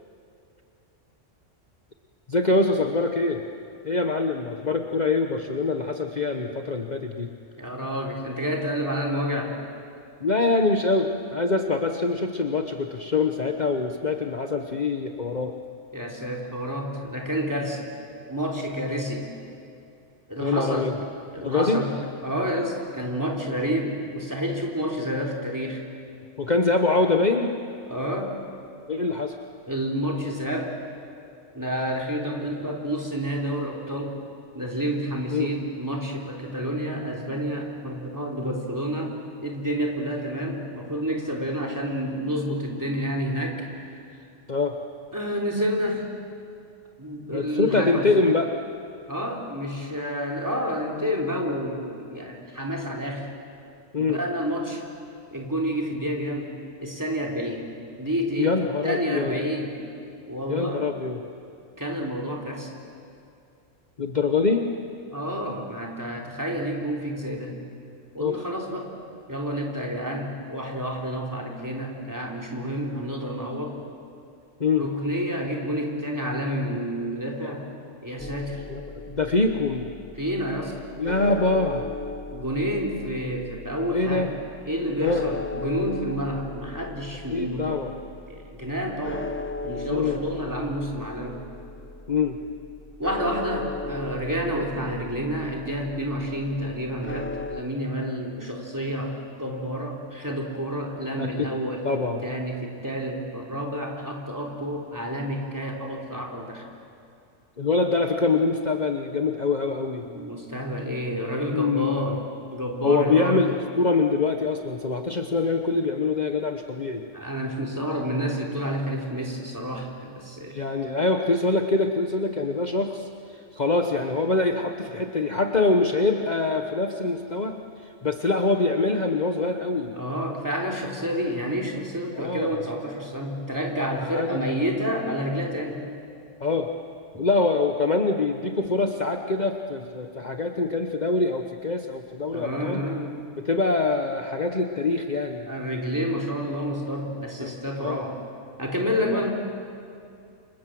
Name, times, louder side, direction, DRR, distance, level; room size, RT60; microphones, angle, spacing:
voice 1, 2.3-3.4 3.8-7.3 10.2-15.6 20.4-20.9 21.4-21.8 26.4-27.5 28.9-29.4 35.3-35.5 44.5-44.8 47.3-48.6 53.9-54.2 58.4-59.3 60.5-61.2 64.0-64.7 68.2-68.4 74.6-74.9 78.7-78.8 79.1-79.9 81.0-81.9 83.9-84.3 85.0-85.2 87.3-87.9 89.9-90.2 92.1-92.4 101.2-101.5 101.8-102.2 107.6-110.1 111.5-112.1 112.8-117.0 120.5-123.1 123.5-129.9 132.2-132.6 134.1-134.4 136.4-136.7 137.1-142.8 143.4-145.5 147.4-147.5 147.8-148.0 149.1-149.3, left 3 dB, 35° left, 4 dB, 1.2 m, -24 dB
voice 2, 7.6-9.6 15.9-17.9 18.3-19.3 20.3-21.0 21.3-21.9 22.2-25.8 27.9-28.4 29.7-30.8 31.5-34.2 34.5-39.1 39.4-44.1 45.1-46.1 47.0-48.1 49.1-53.3 54.0-54.8 55.3-56.5 56.8-57.6 58.0-58.6 58.8-59.8 60.3-60.9 61.8-62.7 65.1-67.6 68.1-68.9 69.3-73.8 74.8-77.7 78.0-78.6 80.2-80.9 82.3-84.3 84.6-87.9 88.3-89.3 89.6-91.4 93.0-106.7 110.1-112.2 112.5-113.4 117.1-120.6 129.9-135.8 137.1-137.3 142.3-143.2 145.5-148.2 148.6-149.3, equal, 15° right, 0 dB, 3.6 m, -29 dB
sound 1, 78.2-97.6, left 2 dB, 10° left, 0.8 m, -37 dB
29.5 x 26.5 x 7.7 m, 2.5 s
omnidirectional pair, 1.3 m